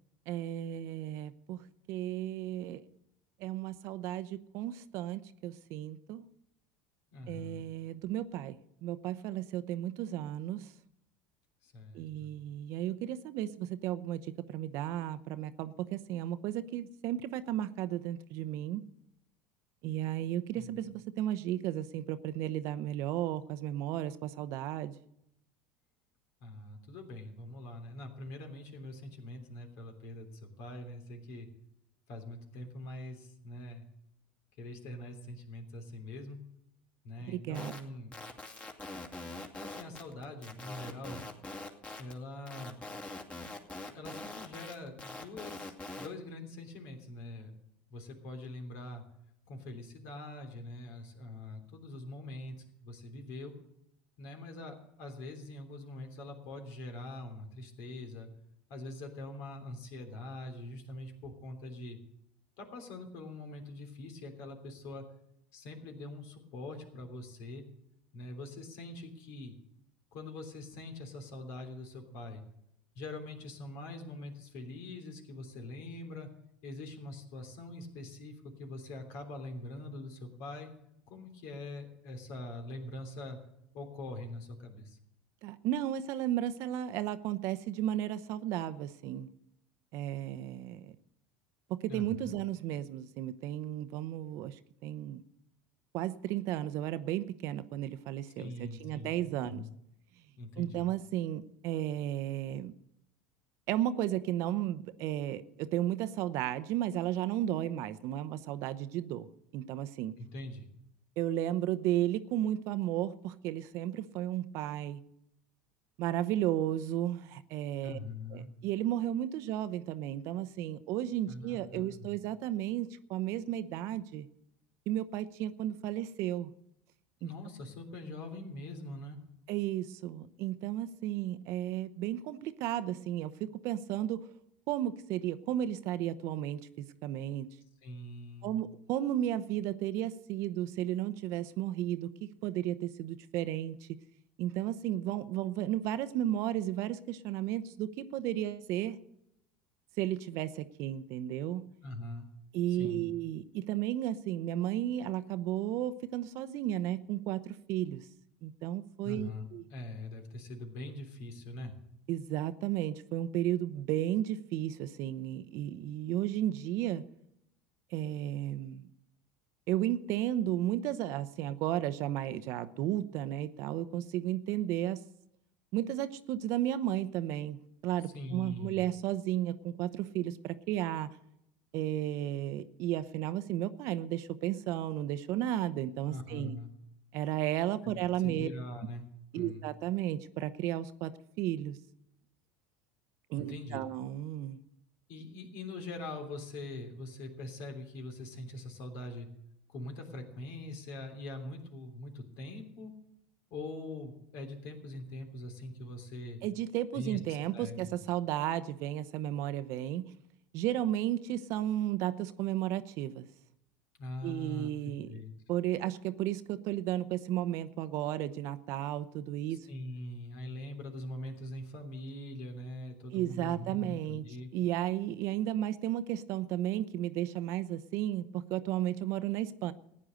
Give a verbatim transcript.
Eh, porque é uma saudade constante que eu sinto, Uhum. eh, do meu pai. Meu pai faleceu tem muitos anos, Certo. e aí eu queria saber se você tem alguma dica para me dar, para me acalmar, porque assim, é uma coisa que sempre vai estar marcada dentro de mim, e aí eu queria saber se Uhum. você tem umas dicas, assim, para eu aprender a lidar melhor com as memórias, com a saudade. Ah, tudo bem, vamos lá, né. Não, primeiramente, meus sentimentos, né, pela perda do seu pai, né. Sei que faz muito tempo, mas, né, querer externar esses sentimentos assim mesmo, né. Então, Obrigada. assim, a saudade, no geral, ela ela sempre gera duas dois grandes sentimentos, né. Você pode lembrar com felicidade, né, as a todos os momentos que você viveu, né, mas a às vezes, em alguns momentos, ela pode gerar uma tristeza, às vezes até uma ansiedade, justamente por conta de estar passando por um momento difícil e aquela pessoa sempre deu um suporte para você, né. Você sente que quando você sente essa saudade do seu pai, geralmente são mais momentos felizes que você lembra? Existe uma situação em específico que você acaba lembrando do seu pai? Como que é essa lembrança ocorre na sua cabeça? Tá. Não, essa lembrança ela ela acontece de maneira saudável, assim. Eh, porque tem muitos Aham. anos mesmo, assim, tem vamos acho que tem quase trinta anos, eu era bem pequena quando ele faleceu, assim, eu Sim, tinha sim. dez anos. Então Entendi. assim, eh, é uma coisa que não eh, eu tenho muita saudade, mas ela já não dói mais, não é uma saudade de dor. Então assim, Entendi. eu lembro dele com muito amor, porque ele sempre foi um pai maravilhoso, eh, Aham. e ele morreu muito jovem também. Então, assim, hoje em dia eu Ah. estou exatamente com a mesma idade que meu pai tinha quando faleceu. Então Nossa, super jovem mesmo, né? é isso. Então, assim, é bem complicado, assim, eu fico pensando como que seria como ele estaria atualmente fisicamente, Sim. como como minha vida teria sido se ele não tivesse morrido, o que que poderia ter sido diferente. Então, assim, vão vão vendo várias memórias e vários questionamentos do que poderia ser se ele tivesse aqui, entendeu? Aham. Sim. E e também, assim, minha mãe, ela acabou ficando sozinha, né, com quatro filhos. Então foi Aham. É, deve ter sido bem difícil, né? exatamente, foi um período bem difícil, assim, e e e hoje em dia, eh, eu entendo muitas assim, agora já mais já adulta, né, e tal, eu consigo entender as muitas atitudes da minha mãe também. Claro, uma Sim. mulher sozinha com quatro filhos para criar, eh, e afinal, assim, meu pai não deixou pensão, não deixou nada, então assim, Aham. era ela por Teve que ela se mesma virar, né? Hum. exatamente, para criar os quatro filhos. Entendi. Então E e e no geral você você percebe que você sente essa saudade com muita frequência e há muito muito tempo? Ou é de tempos em tempos, assim, que você é de tempos tem em esse tempos que essa é. saudade vem, essa memória vem. Geralmente são datas comemorativas. Ah, E perfeito. por e acho que é por isso que eu estou lidando com esse momento agora de Natal, tudo isso. Sim, aí lembra dos momentos em família, né, todo mundo junto Exatamente. ali. E aí e ainda mais tem uma questão também que me deixa mais assim, porque atualmente eu moro na Espanha.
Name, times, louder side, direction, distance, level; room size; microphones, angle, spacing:
voice 1, 0.3-2.8 3.4-6.3 7.3-10.7 11.9-18.9 19.8-24.9 37.3-37.7 85.4-89.3 89.9-91.0 91.7-95.2 95.9-99.7 100.6-102.8 103.7-109.3 109.5-110.2 111.2-115.0 116.0-118.0 118.3-124.3 124.9-126.5 127.2-127.3 129.5-134.3 134.7-137.5 138.4-143.8 144.4-149.0 150.0-151.8 152.5-158.1 158.4-159.6 162.1-167.1 167.9-168.9 169.7-175.1 175.7-181.1 181.7-186.6 187.1-188.5 189.3-191.8 193.3-194.6 206.4-210.2 210.5-213.3 214.2-215.1 215.5-219.7 223.1-224.3 224.5-229.7, right 12 dB, 60° right, 0.8 m, -34 dB
voice 2, 7.1-7.6 11.6-12.3 20.5-20.8 26.4-31.5 32.1-33.8 34.6-36.4 37.0-38.1 39.6-41.2 42.0-42.8 43.9-47.5 47.9-49.0 49.5-53.5 54.2-58.3 58.7-62.0 62.6-65.0 65.5-67.6 68.1-69.6 70.1-72.4 72.9-76.3 76.6-80.7 81.1-83.4 83.7-85.0 91.9-92.2 98.4-99.7 100.4-100.9 110.2-110.7 117.8-118.5 121.3-122.1 127.2-129.2 137.8-138.5 151.8-152.3 152.7-153.0 159.0-161.7 178.1-178.8 186.1-186.7 187.8-187.9 188.2-189.0 189.3-189.6 193.3-193.8 195.1-199.3 199.7-202.9 203.5-206.4 206.9-207.2 207.5-207.8 214.0-215.3 219.5-224.5, left 2 dB, 65° left, 3.3 m, -43 dB
sound 1, 37.5-37.8 38.1-42.1 42.5-46.1, left 2 dB, 25° left, 2.5 m, -43 dB
15.0 x 9.9 x 6.5 m
hypercardioid pair, 85°, 5 cm